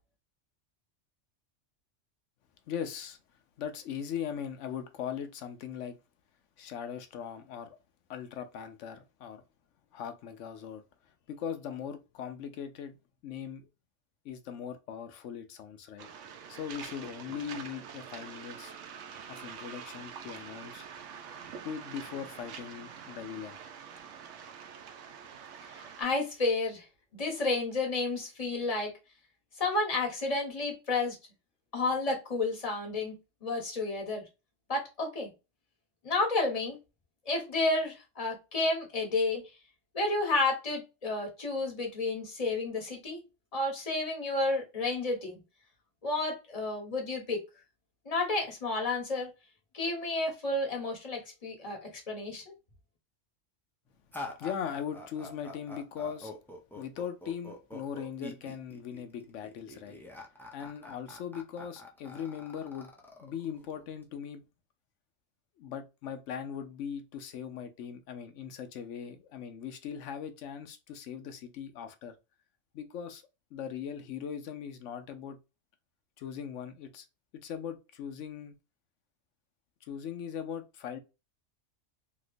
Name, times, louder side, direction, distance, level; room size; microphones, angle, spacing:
voice 1, 2.7-3.2 3.6-6.0 6.6-7.8 8.1-9.4 9.9-10.8 11.3-13.0 13.2-13.7 14.2-16.1 16.5-18.7 19.3-20.9 21.6-23.6 54.4-56.3 56.8-60.0 60.5-62.9 63.2-64.4 65.6-72.2 72.7-73.2 73.5-75.4 76.2-77.0 77.3-78.5 79.8-81.0, left 8 dB, 80° left, 1.0 m, -40 dB
Waves surf, 16.0-26.0, right 7 dB, 75° right, 0.9 m, -46 dB
voice 2, 25.7-26.8 27.1-28.9 29.6-31.2 31.7-33.1 33.4-34.2 34.7-35.3 36.0-36.8 37.3-39.4 39.9-43.2 43.5-45.4 46.0-47.4 48.0-49.3 49.7-52.5, left 2 dB, 30° left, 1.2 m, -31 dB
sound 1, 54.1-64.1, left 2 dB, 5° left, 0.4 m, -46 dB
3.2 x 2.8 x 2.5 m
omnidirectional pair, 1.3 m